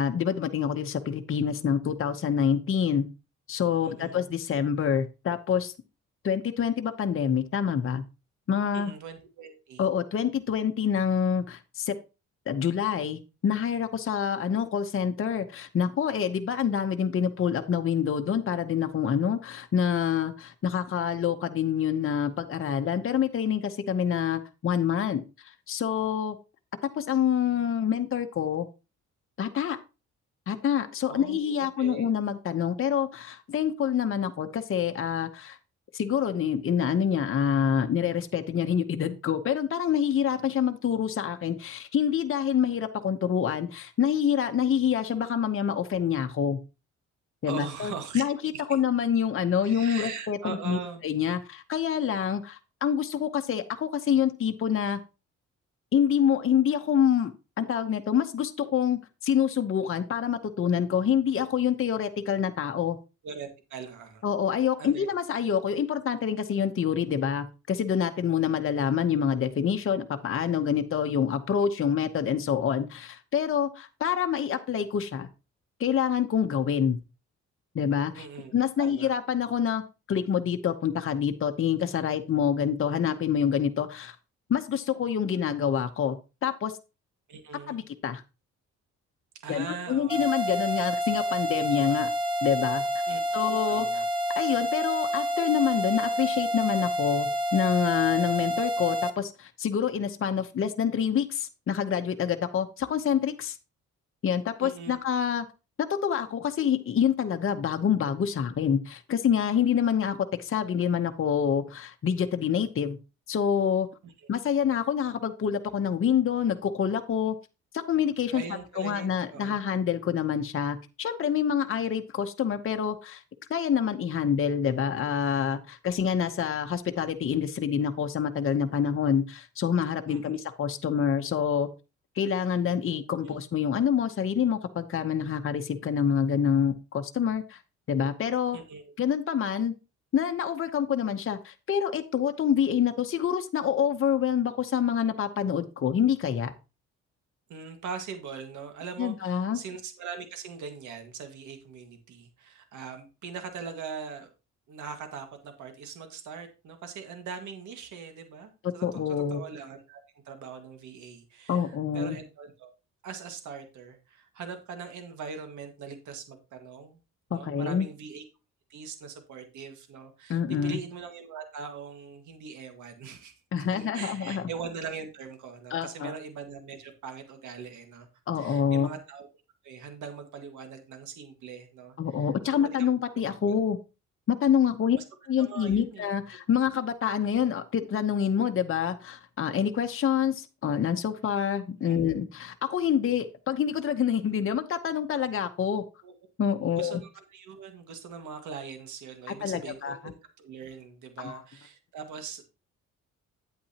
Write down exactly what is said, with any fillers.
Uh, di ba dumating ako dito sa Pilipinas ng two thousand nineteen? So, that was December. Tapos, twenty twenty ba pandemic? Tama ba? Mga, mm, twenty twenty. Oo, twenty twenty ng September. July, na-hire ako sa ano call center. Nako eh, 'di ba ang dami din pinu-pull up na window doon para din akong ano na nakakaloka din 'yun na pag-aralan. Pero may training kasi kami na one month. So, at tapos ang mentor ko, bata. Bata. So, Oh, nahihiya ako nung okay. una magtanong pero thankful naman ako kasi ah siguro ni inaano niya, ah, nirerespeto niya rin yung edad ko. Pero parang nahihirapan siya magturo sa akin. Hindi dahil mahirap akong turuan, nahihira nahihiya siya baka mamaya ma-offend niya ako, 'di ba? So, Oh, nakikita ko okey. naman yung ano, yung respeto na Oo. binibigay niya. Kaya lang, ang gusto ko kasi, ako kasi yung tipo na hindi mo hindi ako ang tawag nito, mas gusto kong sinusubukan para matutunan ko. Hindi ako yung theoretical na tao. Theoretical, oo. Oo, ayok hindi Under naman sa ayoko, yung importante rin kasi yung theory, 'di ba? Kasi dun natin muna malalaman yung mga definition, papaano, ganito, yung approach, yung method, and so on. Pero para mai-apply ko siya, kailangan kong gawin, 'di ba? Mm, Mas tama. nahihirapan ako na click mo dito, punta ka dito, tingin ka sa right mo, ganito, hanapin mo yung ganito. Mas gusto ko yung ginagawa ko. Tapos Mm. katabi kita. Gano'n. Ah, Eh, hindi naman okey. gano'n nga kasi nga pandemya nga, 'di ba? Mm, So, tama. ayun, pero after naman dun na-appreciate naman ako ng, ah, ng mentor ko tapos siguro in a span of less than three weeks naka-graduate agad ako sa Concentrix. 'Yan, tapos Mm. naka natutuwa ako kasi y- yun talaga bagong-bago sa'kin. Kasi nga hindi naman nga ako tech savvy, hindi naman ako digitally native. So, Mm. masaya na ako nakakapag-pull up ako ng window, nagko-call ako. Sa communication Ayun sabi ko nga talaga, na oo. naha-handle ko naman siya. Siyempre may mga irate customer pero kaya naman i-handle, 'di ba? Ah, kasi nga nasa hospitality industry din ako sa matagal na panahon. So, humaharap din kami Mm. sa customer. So, kailangan din Hmm. i-compose mo yung ano mo, sarili mo kapagka man nakaka-receive ka ng mga gano'ng customer, 'di ba? Pero Mm. gano'n pa man, na na-overcome ko naman siya. Pero ito, 'tong V A na 'to, siguro na-o-overwhelm ako sa mga napapanood ko, hindi kaya? Hmm, possible 'no. Alam 'Di mo, ba? since marami kasing ganyan sa V A community, um, pinaka talaga nakakatakot na part is mag-start 'no, kasi ang daming niche, eh, 'di ba? Sa toto sa Totoo. totoo lang, ang daming trabaho ng V A. Pero Oo. eto 'no, as a starter, hanap ka ng environment na ligtas magtanong 'no. Okey. Maraming V A communities na supportive 'no. Mm. Pipiliin mo lang yung mga taong hindi ewan. Ewan na lang yung term ko 'no, kasi Oo. merong iba na medyo pangit ugali, eh, 'no. May Oo. mga taong ano, eh, handang magpaliwanag ng simple 'no, Oo, at saka na matanong talagang pati ako. Matanong ako, hindi Mas ako maganda yung nga timid yun, eh. na mga kabataan ngayon, oh, ti tanungin mo 'di ba, ah, "Any questions?" "Oh, none so far." Hmm, ako hindi, 'pag hindi ko talaga naiintindihan magtatanong talaga ako. Oo, gusto Oo. ng ano yun, gusto ng mga clients yun 'no, Ah, ibig talaga sabihin ba? open ka to learn, 'di ba? Ah. Tapos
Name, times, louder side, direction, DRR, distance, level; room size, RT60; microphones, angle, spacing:
voice 1, 0.0-3.1 3.5-5.7 6.2-8.0 8.5-8.9 9.8-11.9 12.5-26.4 27.0-28.7 29.4-29.8 30.5-35.6 35.9-46.6 47.4-55.0 55.9-63.0 64.2-75.3 75.8-77.0 77.7-78.3 78.5-79.8 80.1-84.2 84.5-86.1 86.4-86.7 87.7-88.2 89.5-92.1 92.4-92.8 93.3-93.9 94.4-103.6 104.2-105.5 105.8-113.0 113.3-113.9 114.3-117.4 117.7-118.4 118.7-123.2 123.5-131.7 132.2-137.6 137.9-138.6 139.0-139.7 140.1-146.5 149.0-149.6 158.6-159.4 161.5-162.2 167.3-167.9 170.3-170.8 173.5-174.4 175.7-176.1 178.3-178.9 182.0-183.8 184.3-185.0 185.3-195.8 196.4-197.0 199.4-200.0 201.2-201.4, left 8 dB, 45° left, 6 dB, 0.9 m, -27 dB
voice 2, 3.8-4.3 8.7-9.9 31.1-32.1 47.5-48.2 49.6-51.0 63.2-64.2 64.8-65.1 78.2-79.1 87.3-87.8 89.4-90.2 93.1-94.1 104.6-105.0 114.0-114.1 118.3-119.7 130.1-130.4 133.2-133.4 138.5-138.9 147.5-154.3 154.7-162.7 163.0-167.0 167.3-168.2 168.7-173.3 173.7-178.1 178.4-179.3 179.6-183.5 184.9-185.0 185.4-186.1 191.9-192.0 196.0-196.1 196.8-200.1 200.4-202.4, right 6 dB, 75° right, 7 dB, 1.8 m, -41 dB
sound 1, 90.1-99.1, equal, 15° right, 1.2 m, -28 dB
9.1 x 8.6 x 2.9 m, 0.29 s
cardioid pair, 90°, 30 cm